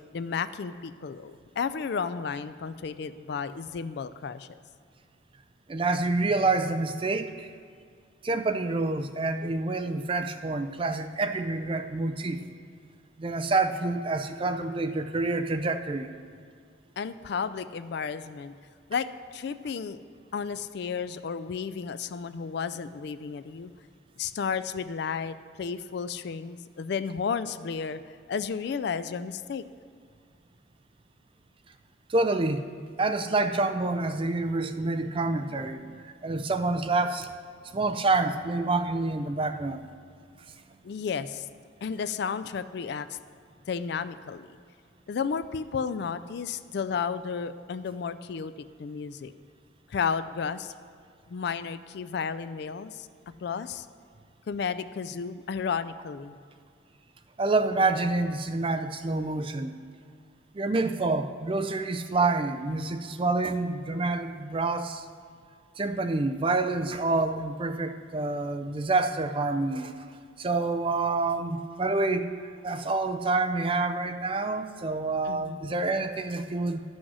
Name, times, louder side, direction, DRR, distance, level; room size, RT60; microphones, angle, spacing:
voice 1, 0.1-4.6 17.0-18.5 18.9-20.0 20.3-23.7 24.2-28.0 28.3-29.6 40.8-41.5 41.8-43.2 43.7-44.5 45.1-48.5 48.8-49.3 49.9-50.7 51.3-53.1 53.4-53.9 54.5-56.3 75.3-75.6, left 6 dB, 55° left, 13 dB, 0.3 m, -32 dB
voice 2, 5.7-7.5 8.2-12.5 13.2-16.1 32.1-32.7 33.0-37.3 37.7-39.9 57.4-59.7 60.5-65.1 65.8-70.1 70.4-72.3 72.6-76.8, right 3 dB, 25° right, 9 dB, 0.4 m, -27 dB
11.0 x 6.3 x 6.1 m, 2.2 s
head